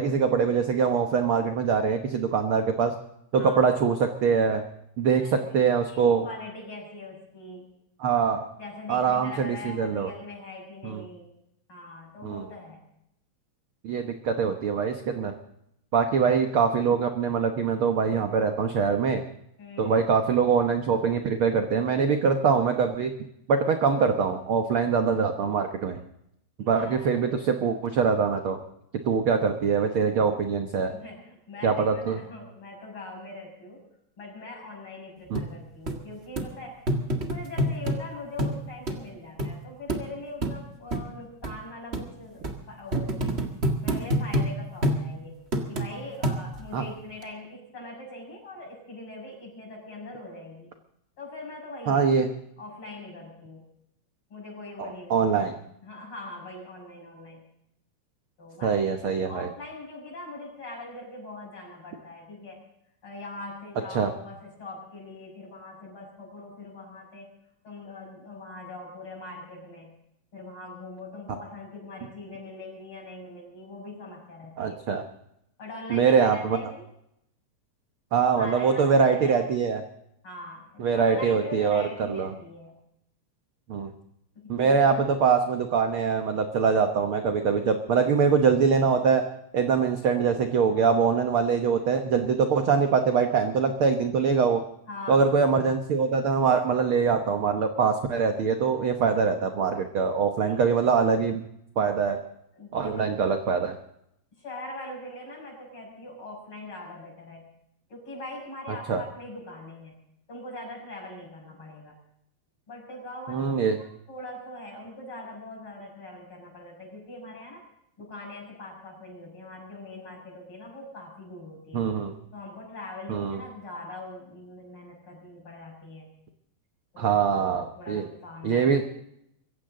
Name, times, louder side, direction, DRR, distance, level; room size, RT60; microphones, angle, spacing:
voice 1, 0.0-2.9 3.3-4.6 5.0-6.3 8.0-8.4 8.9-10.1 10.8-11.0 12.2-12.5 13.8-15.3 15.9-19.2 19.8-23.1 23.5-26.0 26.6-28.6 29.0-30.9 31.6-32.2 35.3-35.4 46.7-46.8 51.9-52.3 55.1-55.5 58.6-59.5 63.9-64.1 74.6-75.0 75.9-76.6 78.1-79.8 80.8-82.3 83.7-83.9 84.5-89.2 89.5-94.6 95.1-101.4 101.8-102.2 102.7-103.8 108.9-109.0 113.3-113.8 121.7-122.1 123.1-123.4 127.0-128.1 128.4-128.9, right 6 dB, 60° right, 6 dB, 1.5 m, -23 dB
voice 2, 3.4-3.8 5.2-5.6 5.9-7.7 8.6-11.3 11.7-12.8 19.6-20.0 26.6-27.5 30.1-30.2 30.8-33.9 34.2-36.8 37.3-43.4 43.8-45.4 45.7-50.7 51.2-52.0 52.6-53.6 54.3-57.4 58.4-62.6 63.0-67.3 67.6-69.9 70.3-74.8 75.6-76.9 78.3-79.5 80.2-82.7 84.3-85.0 94.9-95.7 100.5-100.6 102.6-103.2 104.3-107.5 107.9-109.9 110.3-112.0 112.7-117.6 118.0-121.8 122.3-126.2 126.9-128.8, left 2 dB, 40° left, 0 dB, 7.6 m, -42 dB
sound 1, 35.4-35.5 35.9-36.0 36.4-36.5 36.9-38.0 38.4-38.6 38.9-39.0 39.4-39.5 39.9-40.0 40.4-40.6 40.9-41.0 41.4-41.5 41.9-42.1 42.4-42.6 42.9-44.5 44.8-45.0 45.5-45.9 46.2-46.7 47.2-47.3, right 1 dB, 30° right, 1.4 m, -26 dB
24.5 x 15.5 x 3.8 m, 0.77 s
omnidirectional pair, 3.7 m